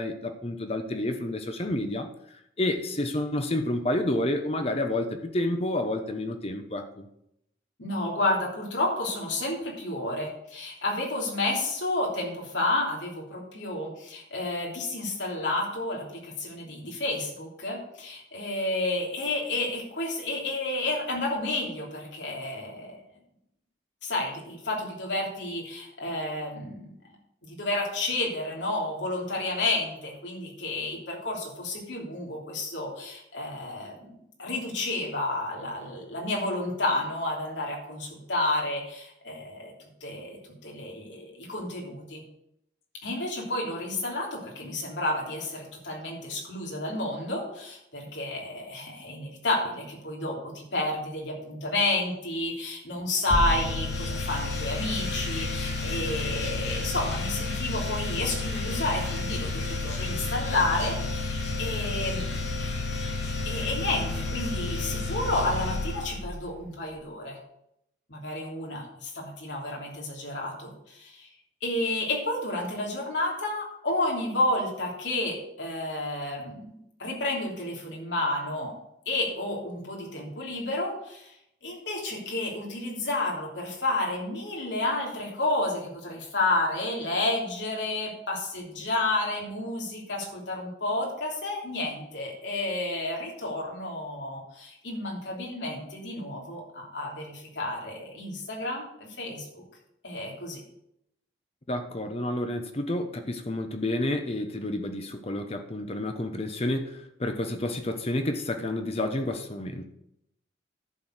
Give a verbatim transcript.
appunto dal telefono, dai social media e se sono sempre un paio d'ore o magari a volte più tempo, a volte meno tempo, ecco. No, guarda, purtroppo sono sempre più ore. Avevo smesso tempo fa, avevo proprio, ehm, disinstallato l'applicazione di di Facebook, ehm, e e e ques e e er andavo meglio perché sai, d il fatto di doverti ehm, di dover accedere, no, volontariamente, quindi che il percorso fosse più lungo, questo, ehm, riduceva la la mia volontà, no, ad andare a consultare, ehm, tutte tutte le i contenuti. E invece poi l'ho reinstallato perché mi sembrava di essere totalmente esclusa dal mondo, perché è inevitabile che poi dopo ti perdi degli appuntamenti, non sai cosa fanno i tuoi amici, e insomma mi sentivo poi esclusa e quindi l'ho dovuto reinstallare. Ehm, e e niente, quindi sicuro alla mattina ci perdo un paio d'ore, magari una, stamattina ho veramente esagerato. E e poi durante la giornata, ogni volta che, ehm, riprendo il telefono in mano e ho un po' di tempo libero, invece che utilizzarlo per fare mille altre cose che potrei fare, leggere, passeggiare, musica, ascoltare un podcast, eh, niente, ehm, ritorno immancabilmente di nuovo a a verificare Instagram e Facebook, e così. D'accordo, no, allora innanzitutto capisco molto bene e te lo ribadisco quello che è appunto la mia comprensione per questa tua situazione che ti sta creando disagio in questo momento.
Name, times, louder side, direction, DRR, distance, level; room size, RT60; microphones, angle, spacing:
voice 1, 0.0-2.1 2.6-7.0 101.7-109.9, left 1 dB, 35° left, 7 dB, 0.9 m, -29 dB
voice 2, 7.8-23.0 24.0-26.9 27.4-34.1 34.4-39.7 40.0-42.2 43.0-62.6 63.4-67.4 68.1-71.3 71.6-76.7 77.0-78.7 79.0-81.3 81.6-99.6 100.0-100.6, left 2 dB, 80° left, -2 dB, 3.1 m, -31 dB
sound 1, 53.3-66.7, left 2 dB, 65° left, 2.9 m, -31 dB
11.0 x 4.5 x 8.0 m, 0.78 s
head